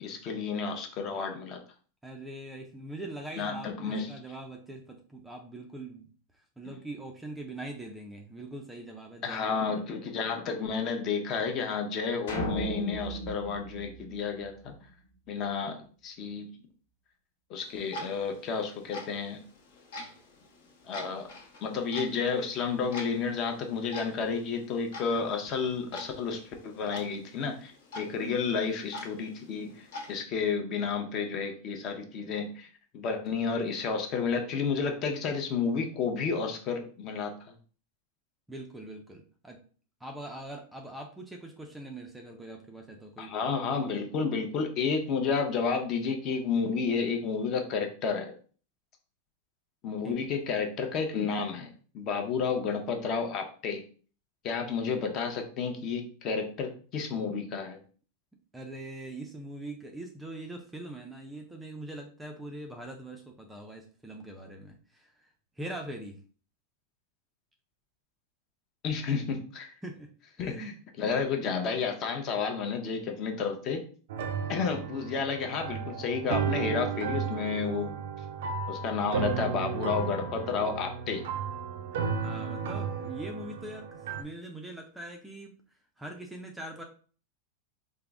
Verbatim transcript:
इसके लिए इन्हें ऑस्कर अवार्ड मिला था। अरे इस- मुझे लगा ही था जहाँ तक आप मैं इसका जवाब अच्छे से पत- आप बिल्कुल मतलब कि ऑप्शन के बिना ही दे देंगे। बिल्कुल सही जवाब है, जय हो। हाँ, क्योंकि जहां तक मैंने देखा है कि हाँ, जय हो में इन्हें ऑस्कर अवार्ड जो है कि दिया गया था, बिना किसी उसके अ, क्या उसको कहते हैं, अ, मतलब ये जय स्लम डॉग मिलियनेयर, जहां तक मुझे जानकारी है कि ये तो एक अ, असल असल उस पे बनाई गई थी ना, एक रियल लाइफ स्टोरी थी, जिसके बिनाम पे जो है कि ये सारी चीजें बनी और इसे ऑस्कर मिला। एक्चुअली मुझे लगता है कि शायद इस मूवी को भी ऑस्कर मिला था। बिल्कुल बिल्कुल। अ- आप अगर अब आप पूछे कुछ क्वेश्चन है मेरे से, अगर कोई आपके पास है तो कोई। हाँ हाँ, बिल्कुल बिल्कुल, एक मुझे आप जवाब दीजिए कि एक मूवी है, एक मूवी का कैरेक्टर है, ठीक मूवी है। के कैरेक्टर का एक नाम है बाबूराव गणपत राव आप्टे। क्या आप मुझे बता सकते हैं कि ये कैरेक्टर किस मूवी का है? अरे इस मूवी का, इस जो ये जो फिल्म है ना, ये तो मैं मुझे लगता है पूरे भारतवर्ष को पता होगा इस फिल्म के बारे में। हेरा फेरी। लग रहा है कुछ ज्यादा ही आसान सवाल मैंने जे कि अपनी तरफ से पूछ दिया। हालांकि हाँ, बिल्कुल सही कहा आपने, हेरा फेरी, उसमें वो उसका नाम रहता है बाबूराव गणपत राव आप्टे। हाँ मतलब ये मूवी तो यार, मुझे मुझे लगता है कि हर किसी ने चार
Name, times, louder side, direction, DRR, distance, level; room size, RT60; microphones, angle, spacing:
voice 1, 0.0-1.6 3.4-4.1 9.2-14.7 15.3-15.8 16.0-16.5 17.5-19.4 20.9-21.3 21.6-32.7 32.9-37.5 43.2-48.3 49.8-53.8 54.4-57.8 68.8-69.7 70.4-70.7 71.0-73.8 74.5-77.9 78.7-81.2, left 5 dB, 35° left, 4 dB, 0.6 m, -31 dB
voice 2, 2.0-6.1 6.4-9.6 28.2-28.4 38.5-39.6 40.0-43.4 50.0-50.2 58.5-65.3 65.6-66.2 69.8-70.1 70.4-70.8 82.2-85.5 86.0-86.8, right 1 dB, 5° right, 2 dB, 0.4 m, -42 dB
sound 1, 12.3-14.8, equal, 80° left, 1.2 m, -36 dB
Clock, 17.6-30.1, left 1 dB, 65° left, 0.9 m, -46 dB
sound 2, 74.1-84.2, right 6 dB, 70° right, 0.4 m, -34 dB
3.6 x 2.0 x 3.4 m, 0.41 s
supercardioid pair, 150°, 0 cm